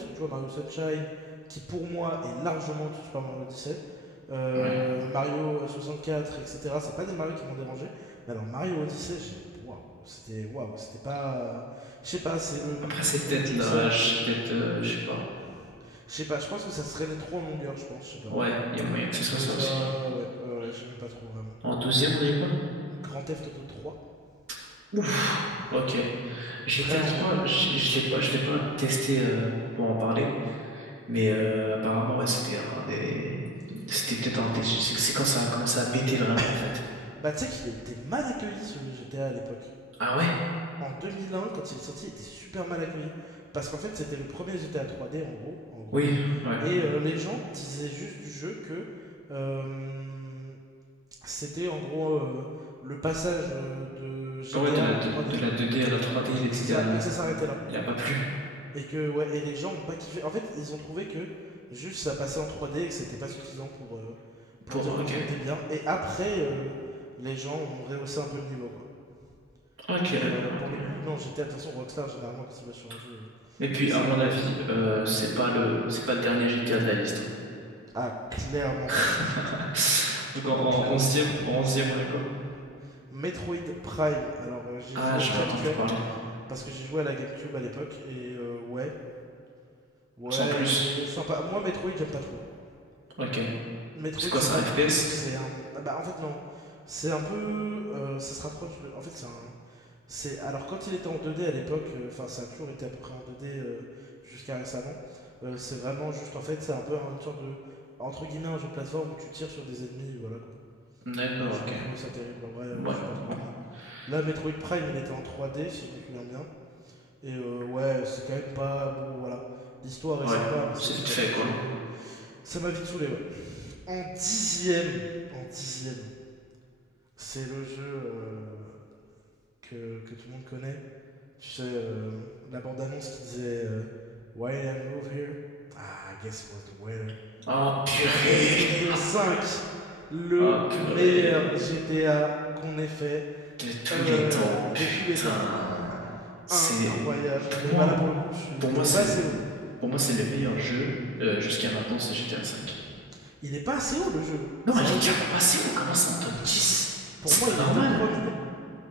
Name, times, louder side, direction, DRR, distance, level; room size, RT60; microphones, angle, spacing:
voice 1, 0.0-14.2 15.8-18.3 19.2-21.6 23.0-23.9 26.8-27.3 36.4-36.6 36.9-39.7 40.8-46.0 46.6-48.8 49.3-50.6 51.2-55.4 56.5-57.6 58.7-64.1 64.7-66.7 67.2-68.7 70.1-73.6 73.9-74.4 77.9-79.1 80.7-81.3 82.8-85.8 86.5-88.9 90.2-92.4 93.9-110.4 111.4-113.0 113.3-113.5 114.1-116.5 116.9-117.0 117.2-119.4 119.8-126.1 127.2-128.8 129.6-130.8 131.4-133.9 134.3-135.4 135.7-137.1 137.9-143.6 143.9-145.5 146.1-149.3 153.1-155.1 156.3-156.5 157.2-158.3, equal, 20° right, 0 dB, 0.6 m, -33 dB
voice 2, 12.9-15.2 18.3-19.8 20.6-20.7 21.6-22.5 24.9-33.4 33.7-36.5 40.0-40.4 45.9-46.6 54.5-57.0 57.7-58.3 64.7-65.2 69.9-70.9 73.6-77.3 78.9-82.2 84.9-86.0 90.3-90.9 93.2-93.5 94.2-95.0 111.0-111.8 112.7-113.0 113.3-113.4 113.7-114.1 120.2-120.4 120.8-121.6 137.5-139.4 140.4-141.3 143.6-146.2 146.5-146.9 147.5-147.9 148.6-149.2 149.8-150.9 151.2-152.7 154.6-158.0, right 1 dB, 70° right, -5 dB, 2.5 m, -27 dB
15.5 x 6.5 x 3.2 m, 2.6 s
head